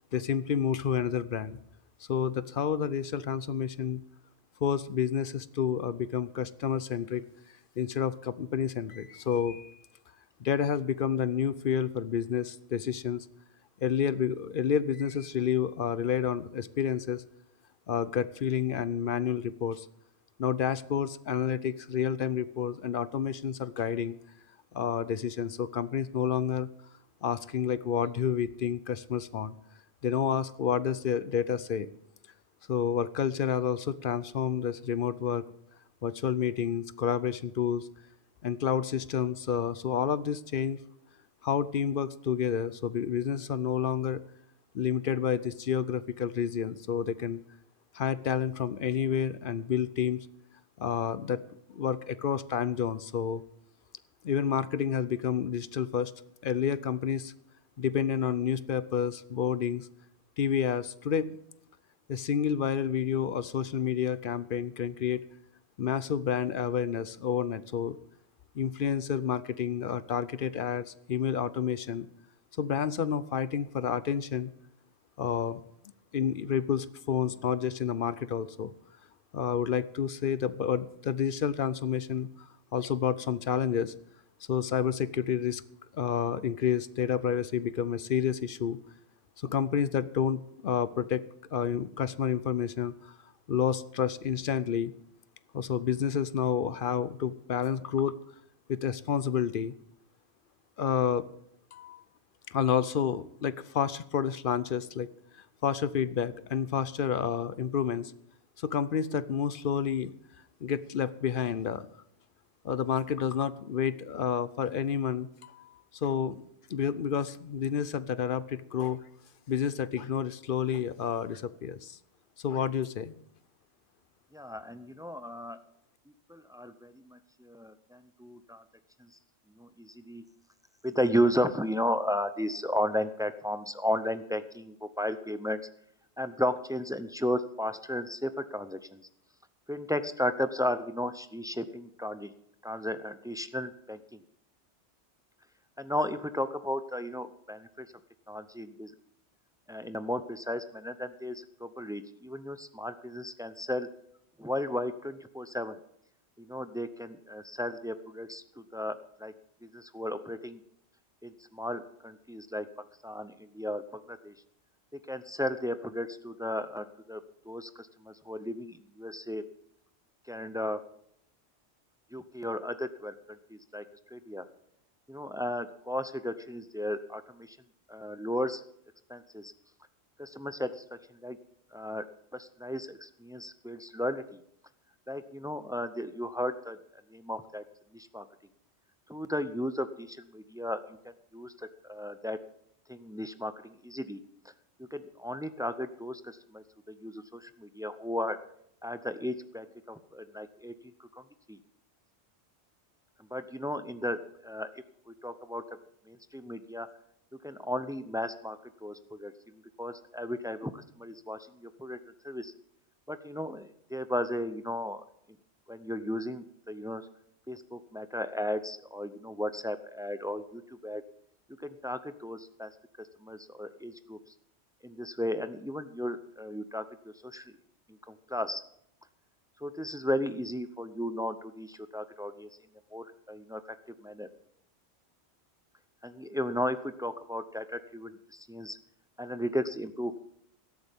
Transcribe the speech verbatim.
They simply move to another brand. So that's how the digital transformation forced businesses to uh, become customer centric instead of company centric. So data has become the new fuel for business decisions. Earlier, earlier businesses really uh, relied on experiences, uh, gut feeling, and manual reports. Now, dashboards, analytics, real time reports, and automations are guiding uh, decisions. So, companies no longer asking, like, what do we think customers want? They now ask, what does their data say? So work culture has also transformed as remote work, virtual meetings, collaboration tools, and cloud systems. Uh, so all of this change how team works together. So bu- businesses are no longer limited by this geographical region. So they can hire talent from anywhere and build teams uh, that work across time zones. So even marketing has become digital first. Earlier, companies depended on newspapers, boardings, T V ads. Today, a single viral video or social media campaign can create massive brand awareness overnight. So, influencer marketing, uh, targeted ads, email automation. So, brands are now fighting for the attention uh, in people's phones, not just in the market also. Uh, I would like to say that but the digital transformation also brought some challenges. So cybersecurity risk uh, increased, data privacy become a serious issue. So companies that don't uh, protect uh, customer information lost trust instantly. Also, businesses now have to balance growth with responsibility. Uh, and also like faster product launches, like faster feedback and faster uh, improvements. So companies that move slowly get left behind. Uh, uh, the market does not wait uh, for anyone. So be- because business that adapt it grow, business that ignore it slowly uh, disappears. So what do you say? Yeah, and you know, uh, people are very much uh, can do transactions, you know, easily with the use of you know uh, these online platforms, online banking, mobile payments, and blockchains ensures faster and safer transactions. Fintech startups are you know reshaping trans- trans- uh, traditional banking. And now, if we talk about uh, you know benefits of technology in this uh, in a more precise manner, then there is a global reach. Even your small business can sell worldwide twenty-four seven. You know, they can uh, sell their products to the like business who are operating in small countries like Pakistan, India, or Bangladesh. They can sell their products to the uh, to the those customers who are living in U S A, Canada, U K, or other developed countries like Australia. You know, uh, cost reduction is there. Automation uh, lowers expenses. Customer satisfaction, like uh, personalized experience, builds loyalty. Like you know, uh, the, you heard the name of that niche marketing. Through the use of digital media, you can use that uh, that thing niche marketing easily. You can only target those customers through the use of social media who are at the age bracket of uh, like eighteen to twenty-three. But you know, in the uh, if we talk about the mainstream media, you can only mass market those products, you know, because every type of customer is watching your product and service. But you know, there was a you know in- when you're using the you know Facebook Meta ads or you know WhatsApp ad or YouTube ad, you can target those specific customers or age groups in this way, and even your uh, you target your social income class. So this is very easy for you now to reach your target audience in a more uh, you know effective manner. And you know, if we talk about data-driven decisions, analytics improve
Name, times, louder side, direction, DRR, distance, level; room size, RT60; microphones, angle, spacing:
voice 1, 0.1-1.6 2.1-4.0 4.6-7.2 7.8-9.8 10.4-13.3 13.8-17.2 17.9-19.9 20.4-24.1 24.7-26.7 27.2-29.5 30.0-31.9 32.7-35.4 36.0-37.9 38.4-40.8 41.4-44.2 44.7-47.4 47.9-50.3 50.8-51.4 51.7-53.4 54.2-56.1 56.4-57.3 57.8-59.9 60.4-61.4 62.1-65.2 65.8-68.0 68.5-72.1 72.6-74.5 75.2-75.6 76.1-78.7 79.3-83.9 84.5-85.6 85.9-88.8 89.4-91.2 91.5-93.1 93.5-94.9 95.5-98.2 98.7-99.7 100.8-101.2 101.7-102.0 102.5-105.1 105.6-108.1 108.6-110.1 110.6-111.9 112.6-115.7 116.0-116.4 116.7-119.0 119.5-122.0 122.4-123.1, left 8 dB, 55° left, 16 dB, 0.7 m, -29 dB
voice 2, 124.3-125.6 126.3-128.6 129.0-129.1 129.6-130.2 130.8-135.6 136.2-139.0 139.7-142.3 142.6-144.2 145.8-147.9 148.3-148.9 149.7-153.9 154.4-155.8 156.4-158.9 159.2-159.3 159.6-160.6 161.2-162.7 163.0-163.8 164.1-164.3 165.1-169.4 170.3-170.8 172.1-173.1 173.5-173.8 174.1-174.4 175.1-177.6 177.9-178.6 179.1-179.5 180.2-181.4 181.7-182.1 182.3-184.4 185.1-186.8 187.1-187.6 187.9-188.3 189.1-192.4 192.9-194.2 194.9-198.4 198.8-200.7 201.0-201.2 201.5-201.6 203.3-204.7 205.1-205.6 206.1-206.9 207.4-212.0 212.2-212.5 213.1-215.0 215.7-217.0 217.5-221.0 221.6-222.7 223.0-224.2 224.8-227.4 228.1-228.6 229.6-232.5 232.9-233.6 234.0-234.3 236.0-238.8 239.2-240.2, left 1 dB, 5° right, 11 dB, 0.4 m, -34 dB
17.0 x 13.0 x 3.6 m, 0.75 s
omnidirectional pair, 1.2 m